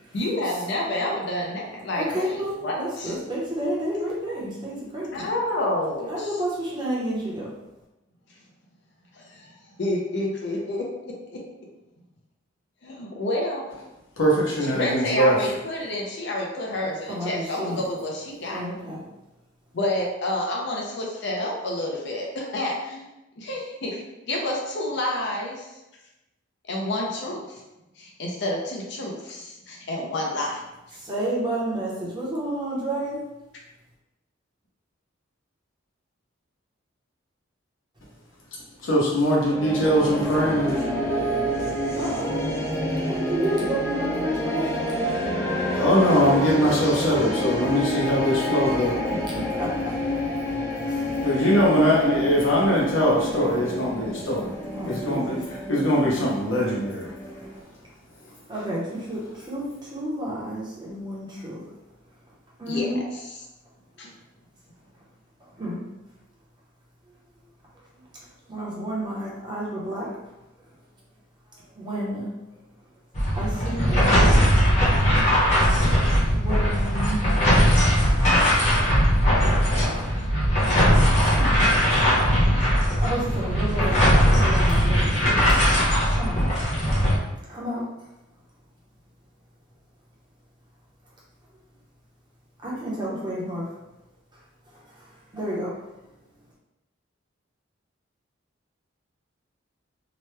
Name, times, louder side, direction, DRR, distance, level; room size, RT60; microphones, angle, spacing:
voice 1, 0.1-3.2 5.1-6.3 9.1-9.5 9.8-10.8 12.8-13.7 14.7-18.6 19.7-23.1 23.4-25.7 26.7-27.4 28.0-30.6 62.7-62.9 64.0-64.1, left 1 dB, 60° left, -1 dB, 0.6 m, -29 dB
voice 2, 2.0-5.3 6.1-7.5 17.1-17.8 18.5-19.0 30.9-33.2 42.0-42.5 43.0-44.9 48.7-48.8 49.0-50.0 50.5-51.3 54.7-55.5 57.2-57.6 58.5-61.6 62.6-63.0 65.6-65.8 68.5-70.2 71.7-72.3 73.3-74.4 76.3-77.2 77.5-77.9 79.9-80.1 81.1-81.5 83.0-86.5 87.5-87.9 92.6-93.7 94.7-95.1 95.3-95.8, right 1 dB, 25° right, -6 dB, 0.8 m, -31 dB
voice 3, 14.2-15.4 38.8-40.9 45.7-49.0 51.0-54.5 54.9-57.1, equal, 85° left, -4 dB, 0.9 m, -22 dB
sound 1, 39.4-57.6, equal, 10° left, 0.3 m, -28 dB
sound 2, 73.2-87.2, equal, 40° left, 0.9 m, -19 dB
2.9 x 2.2 x 3.2 m, 0.97 s
head